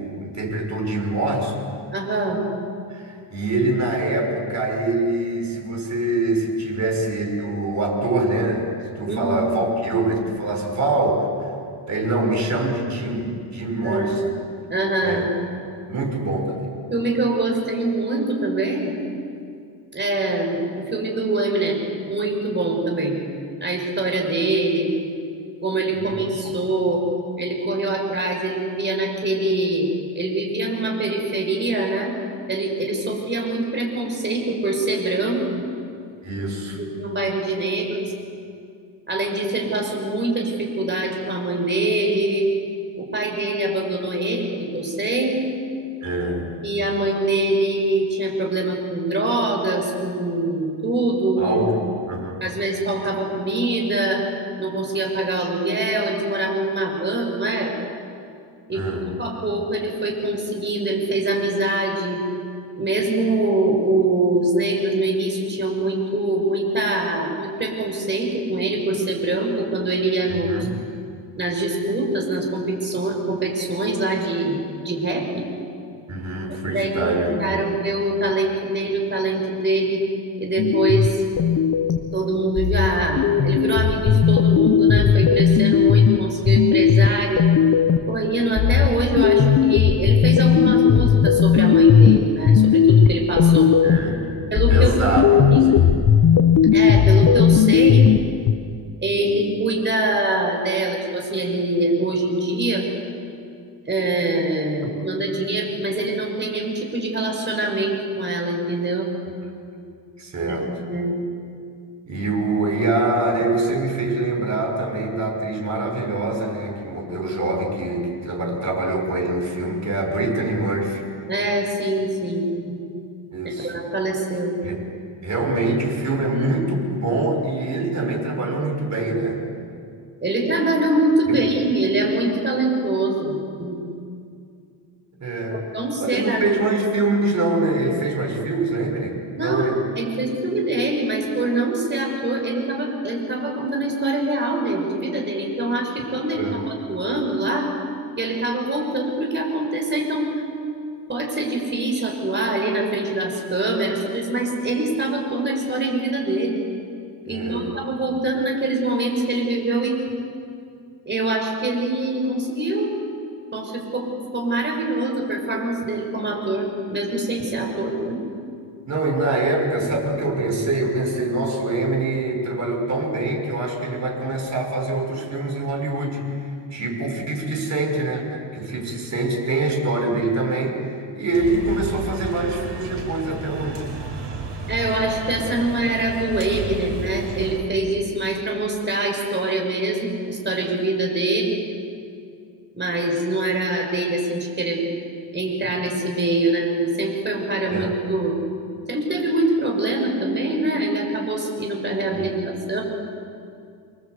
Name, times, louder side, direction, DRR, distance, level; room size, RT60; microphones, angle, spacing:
voice 1, 0.0-1.6 2.9-11.5 11.9-14.3 15.0-15.3 15.9-16.7 25.9-26.6 36.2-36.8 46.0-46.6 51.4-52.5 58.7-59.1 70.3-70.8 76.1-77.7 93.8-96.0 109.8-109.9 110.2-110.7 112.1-121.0 123.3-123.7 124.6-124.8 125.2-129.4 131.3-131.5 135.2-135.6 136.0-139.8 146.3-146.7 157.2-157.7 168.8-180.8 181.1-183.9 197.7-197.9 202.2-202.3, right 2 dB, 40° right, 1 dB, 6.1 m, -24 dB
voice 2, 1.9-2.4 9.1-9.4 13.8-14.2 14.7-15.3 16.9-18.9 19.9-23.2 23.6-24.9 25.6-27.0 27.4-29.9 30.1-32.1 32.5-35.6 36.7-38.1 39.1-42.5 43.0-45.4 46.6-51.7 52.4-54.2 54.6-57.8 58.7-62.2 62.8-70.5 71.4-75.5 76.7-80.0 80.4-81.2 82.1-87.4 88.1-93.7 94.5-95.0 95.3-95.7 96.7-98.0 99.0-102.9 103.9-109.1 110.6-111.1 121.3-122.8 123.4-124.6 130.2-133.8 135.7-136.4 139.4-139.7 139.9-147.7 148.2-150.3 151.1-156.6 157.3-160.0 161.1-162.9 163.5-168.2 169.8-169.9 184.7-191.6 192.7-194.8 195.3-198.4 198.9-202.8, right 2 dB, 25° right, 1 dB, 6.1 m, -24 dB
sound 1, 80.6-82.1 82.6-88.2 88.6-94.2 94.6-98.5, left 8 dB, 50° left, 1.1 m, -16 dB
sound 2, 181.3-187.6, right 4 dB, 65° right, 5.7 m, -32 dB
27.5 x 25.0 x 8.3 m, 2.4 s
cardioid pair, 110°, 42 cm